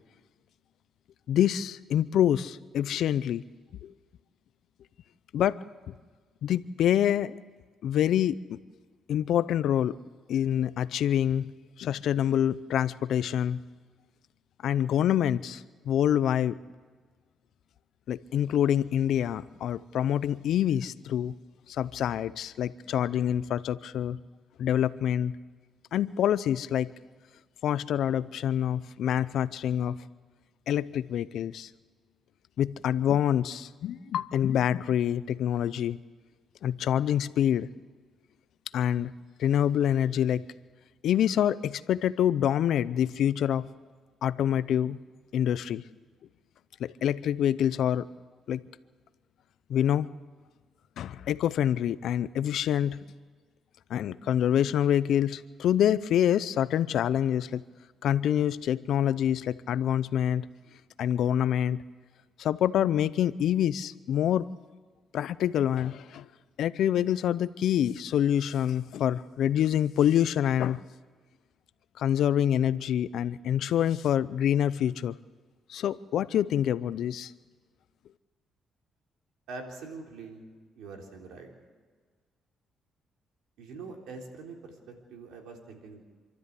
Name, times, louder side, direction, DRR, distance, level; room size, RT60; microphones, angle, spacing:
voice 1, 1.3-3.4 3.8-3.9 5.3-5.6 5.9-6.0 6.4-7.4 7.8-8.6 9.1-10.0 10.3-11.5 11.8-13.6 14.6-16.6 18.1-21.3 21.7-24.2 24.6-25.4 25.9-26.9 27.6-30.0 30.7-31.7 32.6-36.0 36.6-37.7 38.7-39.1 39.4-40.5 41.0-43.7 44.2-45.0 45.3-45.8 46.8-48.1 48.5-48.6 49.7-50.1 51.0-53.0 53.9-57.6 58.0-60.5 61.0-61.8 62.4-64.5 65.1-66.2 66.6-70.8 72.0-75.2 75.7-77.3, left 10 dB, 75° left, 16 dB, 0.6 m, -26 dB
voice 2, 79.5-80.4 80.8-81.5 83.6-86.0, right 4 dB, 85° right, 1 dB, 3.7 m, -44 dB
27.5 x 12.5 x 8.3 m, 1.5 s
cardioid pair, 90°, 0 cm